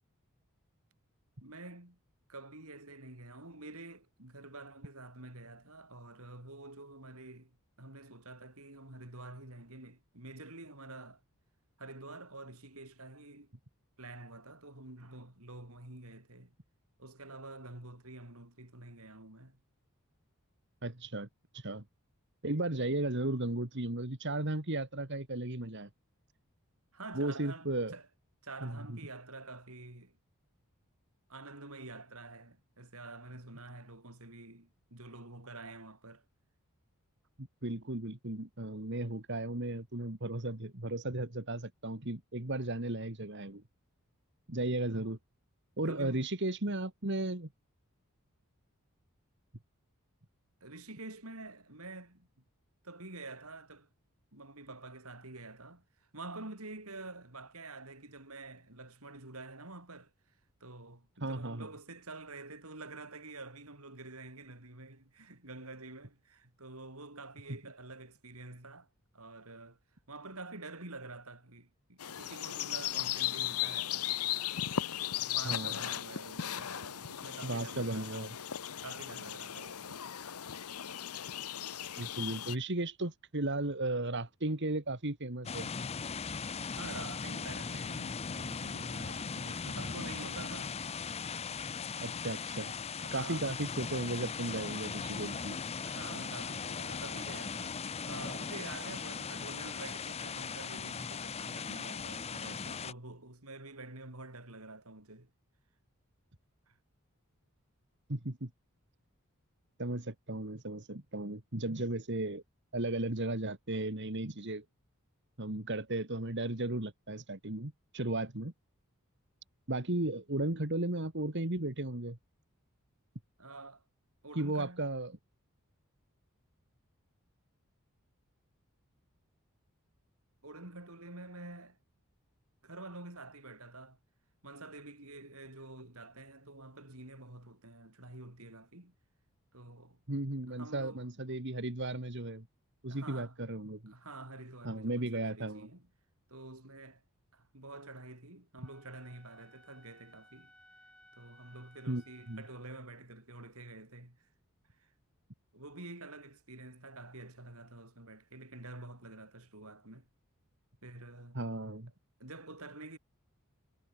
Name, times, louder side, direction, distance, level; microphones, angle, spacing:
voice 1, 1.4-2.0 2.3-11.2 11.8-13.5 14.0-16.5 17.0-19.6 26.9-28.1 28.4-30.1 31.3-36.2 45.8-46.3 50.6-52.3 52.8-53.9 54.3-55.8 56.1-60.1 60.6-68.9 69.1-69.8 70.1-74.3 75.3-78.3 78.8-80.0 86.7-90.8 93.0-93.5 95.8-105.3 106.7-106.8 123.4-123.8 124.2-124.9 130.4-131.8 132.6-134.0 134.4-138.9 139.5-140.0 140.6-141.0 142.9-143.4 143.9-145.9 146.3-147.0 147.3-150.5 151.1-154.2 154.8-154.9 155.5-160.1 160.8-161.4 162.2-163.0, right 2 dB, 75° right, 6.1 m, -48 dB
voice 2, 20.8-21.3 21.5-21.8 22.4-25.9 27.1-28.0 28.6-29.0 37.4-43.6 44.5-45.2 45.8-47.5 61.2-61.7 75.4-75.8 77.4-78.3 82.0-85.7 92.0-92.7 93.1-95.6 108.1-108.5 109.8-112.4 112.7-114.6 115.4-118.5 119.7-122.2 124.4-125.1 140.1-142.5 142.8-143.9 144.6-145.7 151.9-152.0 152.3-152.4 161.3-161.9, right 2 dB, 55° right, 2.3 m, -35 dB
Birds in a forest, 72.0-82.5, left 11 dB, 85° left, 0.9 m, -37 dB
sound 1, 85.5-102.9, left 5 dB, 30° left, 0.6 m, -39 dB
Wind instrument woodwind instrument, 148.6-152.7, left 1 dB, 5° left, 6.6 m, -62 dB
head